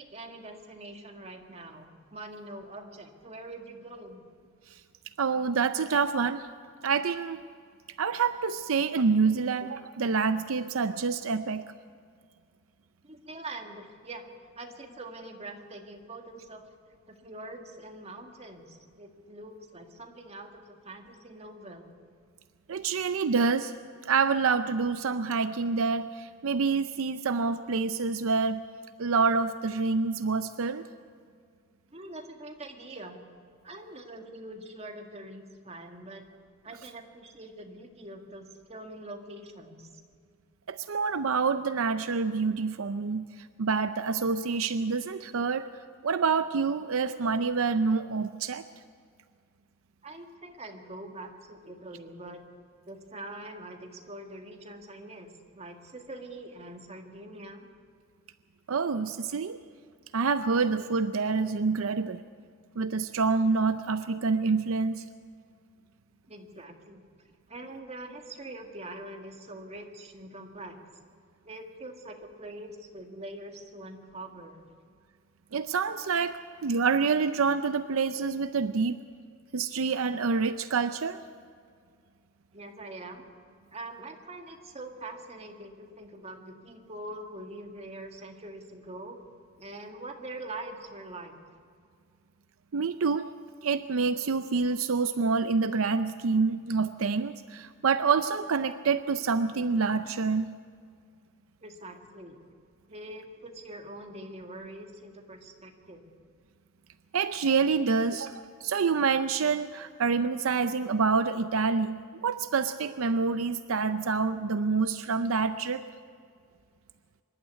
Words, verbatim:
Pick any destination right now. Money, no object. Where would you go? Oh, that's a tough one. I think I would have to say in New Zealand, the landscapes are just epic. New Zealand. Yeah, I've seen so many breathtaking photos of the fjords and mountains. It looks like something out of a fantasy novel. It really does. I would love to do some hiking there, maybe see some of places where Lord of the Rings was filmed. Hmm, that's a great idea. I'm not a huge Lord of the Rings fan, but I can appreciate the beauty of those filming locations. It's more about the natural beauty for me, but the association doesn't hurt. What about you if money were no object? I think I'd go back to Italy, but this time I'd explore the regions I missed, like Sicily and Sardinia. Oh, Sicily? I have heard the food there is incredible, with a strong North African influence. Exactly. And the history of the island is so rich and complex. It feels like a place with layers to uncover. It sounds like you are really drawn to the places with a deep history and a rich culture. Yes, I am. Um, I find it so fascinating to think about the people who lived there centuries ago and what their lives were like. Me too. It makes you feel so small in the grand scheme of things, but also connected to something larger. Precisely. It puts your own daily worries into perspective. It really does. So, you mentioned reminiscing about Italy. What specific memory stands out the most from that trip?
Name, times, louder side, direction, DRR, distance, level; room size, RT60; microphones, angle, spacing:
voice 1, 0.0-4.2 13.0-14.2 14.6-16.6 17.1-21.9 31.9-33.2 33.6-36.3 36.6-39.9 50.0-52.4 52.8-55.3 55.5-57.7 66.3-67.0 67.5-70.8 71.4-74.6 82.5-83.2 83.7-89.2 89.6-91.3 101.6-102.4 102.9-106.1, right 2 dB, 30° right, 3 dB, 1.9 m, -44 dB
voice 2, 5.2-6.5 6.8-7.4 8.0-11.7 22.7-23.7 24.0-28.6 29.0-30.9 40.7-45.7 46.0-48.7 58.7-59.6 60.1-62.2 62.8-65.0 75.5-79.0 79.5-81.2 92.7-93.3 93.6-100.5 107.1-115.8, right 5 dB, 70° right, 12 dB, 0.5 m, -27 dB
25.0 x 12.0 x 9.5 m, 2.2 s
head